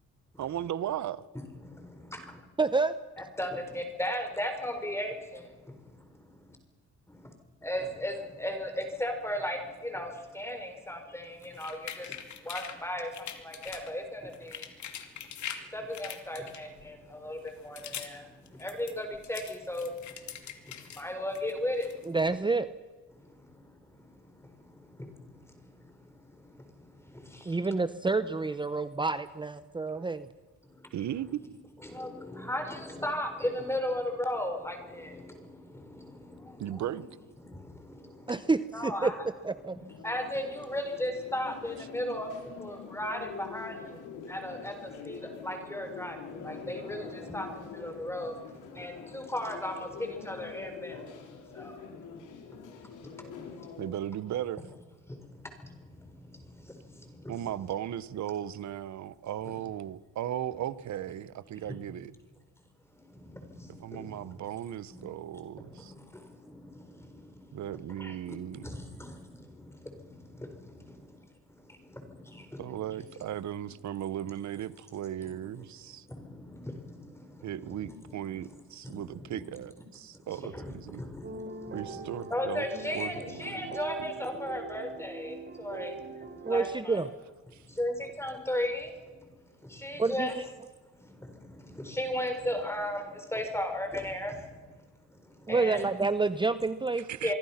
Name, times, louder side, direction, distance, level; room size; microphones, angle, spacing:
voice 1, 0.4-1.2 30.9-31.6 36.6-37.0 53.8-54.6 57.3-62.1 63.8-65.9 67.5-68.7 72.6-76.0 77.4-81.0 81.7-82.6 82.9-83.1 87.5-87.6 97.2-97.3, right 11 dB, 70° right, 1.1 m, -36 dB
voice 2, 1.6-2.3 3.4-6.3 7.2-7.3 7.6-14.7 15.5-20.3 20.6-22.2 23.1-27.6 29.9-30.0 30.8-30.9 31.8-36.8 37.4-38.3 38.7-39.2 40.0-44.0 44.3-53.3 55.1-57.4 59.4-59.6 61.7-61.8 63.0-64.3 64.9-65.0 65.6-71.2 71.6-72.6 72.9-73.0 75.2-75.7 76.1-78.0 78.3-78.6 78.8-79.4 80.1-86.0 86.5-87.0 87.6-89.2 89.6-90.4 90.9-94.8 95.1-95.9 97.2-97.3, left 1 dB, 10° left, 4.4 m, -37 dB
voice 3, 2.6-2.9 22.0-22.7 27.5-30.3 38.3-39.1 39.4-39.8 86.4-87.1 90.0-90.4 95.5-97.0, right 3 dB, 15° right, 0.8 m, -28 dB
sound 1, 11.4-12.8 13.1-13.9 14.3-15.6 15.9-16.9 17.4-18.2 18.5-21.0 21.3-22.3, left 9 dB, 70° left, 2.6 m, -42 dB
sound 2, 39.9-53.9, left 5 dB, 85° left, 3.6 m, -45 dB
sound 3, 81.2-86.7, right 4 dB, 35° right, 3.7 m, -42 dB
25.0 x 23.0 x 5.9 m
cardioid pair, 90°, 30 cm